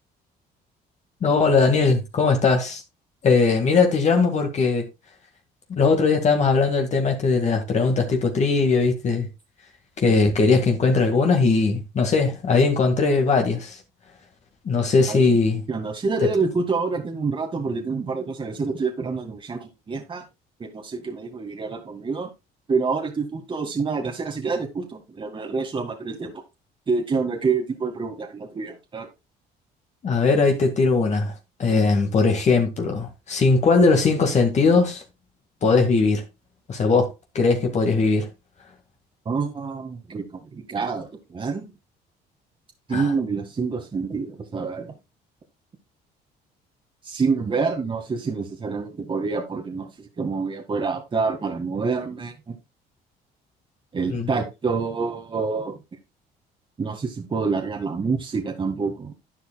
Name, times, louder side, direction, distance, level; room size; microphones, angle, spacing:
voice 1, 1.2-2.8 3.2-4.8 5.8-9.3 10.0-13.8 14.6-15.6 30.0-31.3 31.6-35.0 35.6-36.2 36.7-38.3 42.9-43.1 54.1-54.3, left 4 dB, 45° left, 1.9 m, -20 dB
voice 2, 15.7-20.2 20.6-22.3 22.7-26.4 26.9-29.1 39.3-41.7 42.9-44.9 47.0-52.5 53.9-55.8 56.8-59.1, right 4 dB, 30° right, 1.8 m, -27 dB
11.0 x 9.7 x 2.3 m
cardioid pair, 110°, 17 cm